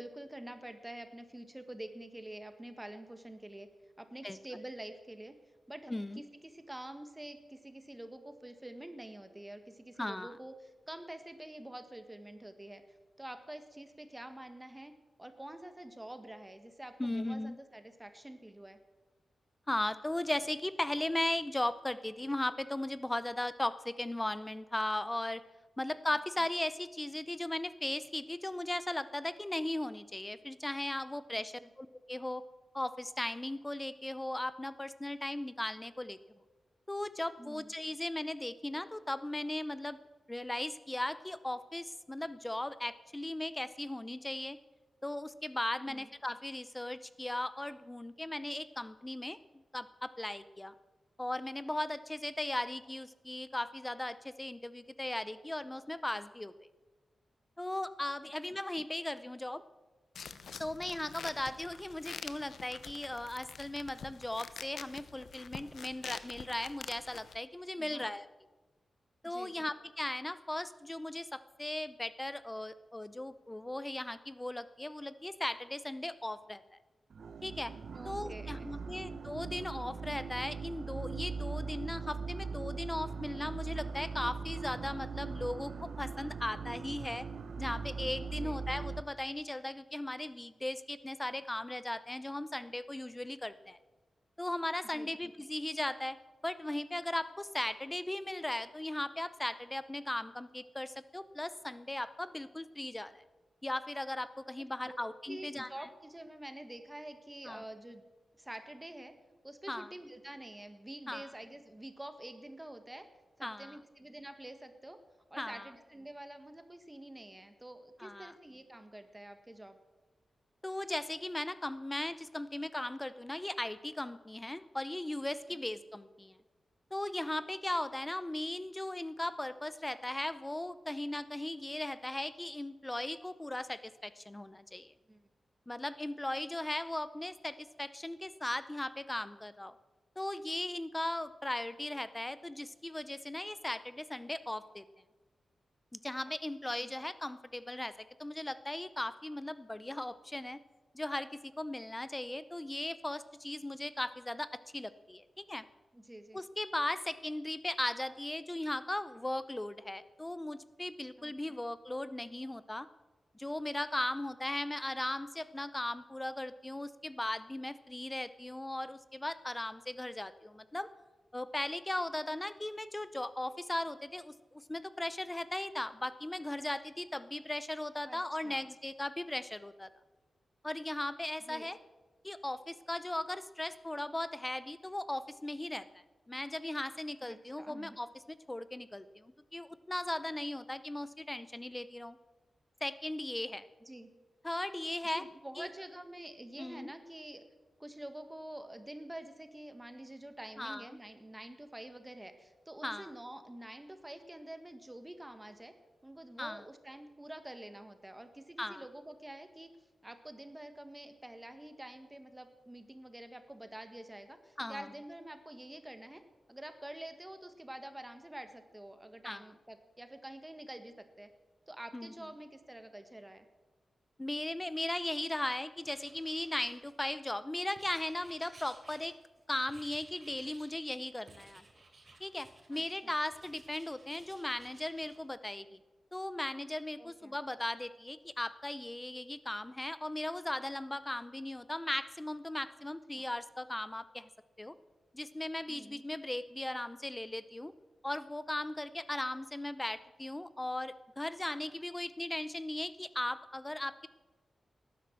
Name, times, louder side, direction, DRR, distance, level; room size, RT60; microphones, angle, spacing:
voice 1, 0.0-3.7 4.0-5.4 5.7-12.8 13.2-14.9 15.2-18.8 31.3-31.7 37.4-37.7 45.8-46.1 67.8-68.1 69.2-69.7 77.9-79.1 88.3-88.6 94.8-95.1 104.8-105.0 105.3-108.0 108.4-109.1 109.4-113.1 113.4-115.0 115.3-119.8 125.5-125.6 135.1-135.2 146.8-146.9 155.9-156.4 161.2-161.6 178.1-178.7 181.4-181.7 187.2-188.0 193.8-194.1 195.1-197.4 197.8-205.7 206.0-209.7 210.0-216.2 216.5-221.3 221.7-223.4 232.7-233.2 237.0-237.4 243.1-243.2 245.7-246.1, right 1 dB, 15° right, 8 dB, 1.6 m, -48 dB
voice 2, 5.9-6.2 10.0-10.4 17.0-17.6 19.7-25.4 25.8-32.4 32.7-36.2 36.9-40.0 40.3-44.6 45.0-50.7 51.2-56.5 57.6-59.6 60.6-68.3 69.2-76.6 77.4-77.7 78.0-87.3 87.6-93.8 94.4-96.2 96.4-103.2 103.6-105.9 107.4-107.6 109.7-109.9 111.1-111.3 113.4-113.8 115.4-115.7 118.0-118.3 120.6-126.4 126.9-134.9 135.7-139.8 140.2-144.8 145.9-150.6 150.9-155.6 156.3-162.9 163.3-170.9 171.3-179.9 180.6-181.8 182.2-192.2 192.8-193.7 194.4-195.2 195.6-195.7 196.6-196.9 200.6-200.9 202.8-203.1 206.4-206.6 208.6-208.8 214.6-214.9 219.2-219.4 221.9-222.1 224.2-229.2 229.5-231.6 232.2-235.8 236.1-244.3 244.6-244.7 245.1-247.7 248.0-254.1, left 1 dB, 15° left, 15 dB, 0.6 m, -37 dB
sound 1, 60.2-67.4, left 6 dB, 85° left, 0.8 m, -47 dB
sound 2, 77.1-89.0, right 5 dB, 75° right, 0.8 m, -40 dB
Writing, 225.8-227.2 227.8-229.4 229.7-230.8 231.3-233.0 233.3-235.2, right 3 dB, 45° right, 3.4 m, -58 dB
17.5 x 10.5 x 7.5 m, 1.2 s
wide cardioid pair, 85°, 0 cm